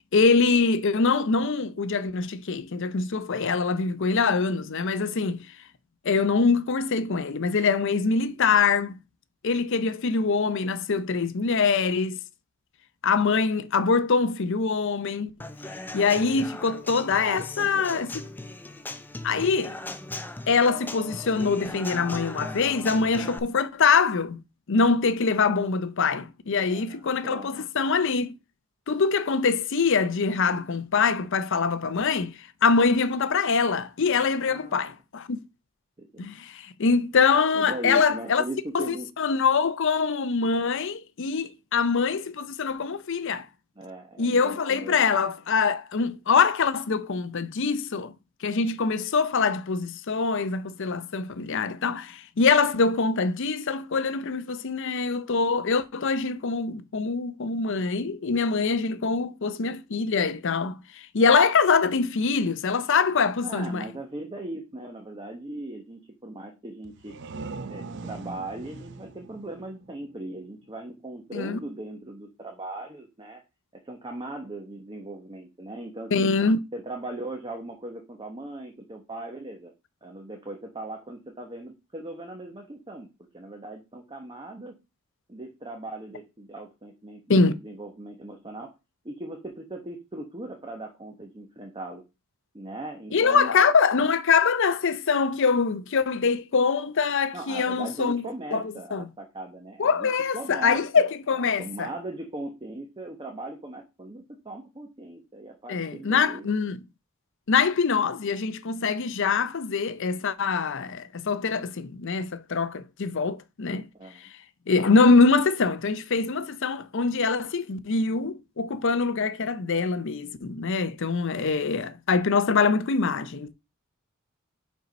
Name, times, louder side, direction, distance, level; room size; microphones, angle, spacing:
voice 1, 0.1-5.5 6.0-9.0 9.4-12.2 13.0-15.3 15.9-18.1 19.2-19.8 20.5-24.4 24.7-28.3 28.9-35.4 36.2-38.4 38.7-43.5 44.2-48.1 48.4-60.8 61.1-63.9 71.3-71.6 76.1-76.6 87.3-87.5 93.1-98.2 98.5-98.6 98.9-99.0 99.8-101.9 105.7-106.8 107.5-113.9 114.7-123.5, left 5 dB, 60° left, 0.6 m, -24 dB
Human voice / Acoustic guitar / Drum, 15.4-23.4, left 2 dB, 10° left, 0.4 m, -38 dB
voice 2, 17.2-18.3 26.6-27.5 34.4-34.8 36.0-36.3 37.5-39.1 43.8-45.0 63.4-67.2 67.7-73.4 73.7-76.3 76.7-79.7 80.0-83.1 83.3-84.7 85.3-88.7 89.0-92.0 92.5-93.5 97.3-100.1 100.3-106.5 114.0-114.2, right 2 dB, 20° right, 0.9 m, -39 dB
sound 1, 66.8-70.4, right 3 dB, 55° right, 0.5 m, -41 dB
5.2 x 4.5 x 5.2 m
head